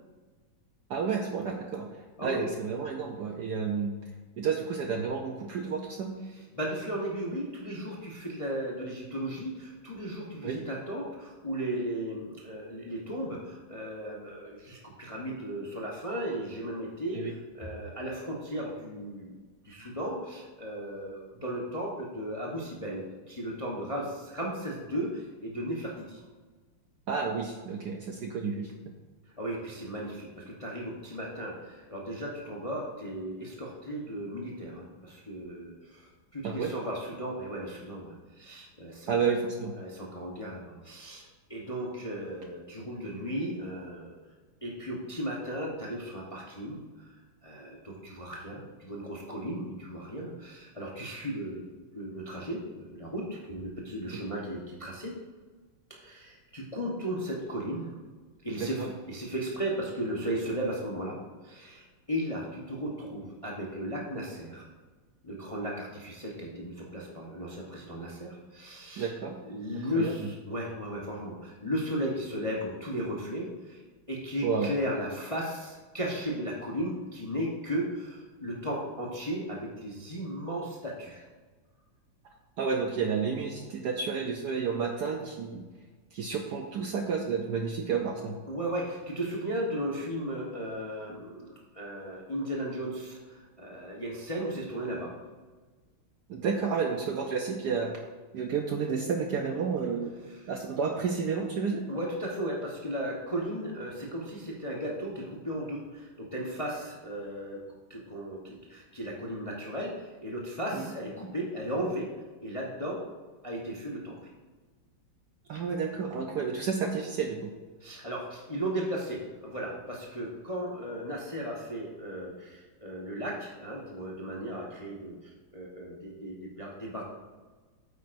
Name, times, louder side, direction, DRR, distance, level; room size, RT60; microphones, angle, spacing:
voice 1, 0.9-1.9 2.2-3.9 4.4-6.1 10.4-10.6 17.1-17.3 27.1-28.7 36.4-36.7 39.1-39.7 58.6-58.9 69.0-69.4 69.8-70.1 74.4-74.7 82.6-85.6 86.1-88.4 96.3-98.0 98.3-100.1 100.5-101.8 110.7-110.9 115.5-117.5, right 5 dB, 70° right, 2 dB, 1.0 m, -31 dB
voice 2, 6.3-19.4 19.6-26.2 29.4-39.1 39.8-41.2 41.5-44.1 44.6-47.1 47.4-55.2 55.9-57.9 58.4-61.2 61.4-64.7 65.2-69.1 69.4-73.8 74.1-81.3 88.5-95.1 100.3-100.4 101.9-107.6 107.9-112.1 112.4-113.0 113.4-114.2 117.8-127.0, equal, 25° left, -3 dB, 0.7 m, -35 dB
8.8 x 8.3 x 2.6 m, 1.4 s
omnidirectional pair, 2.3 m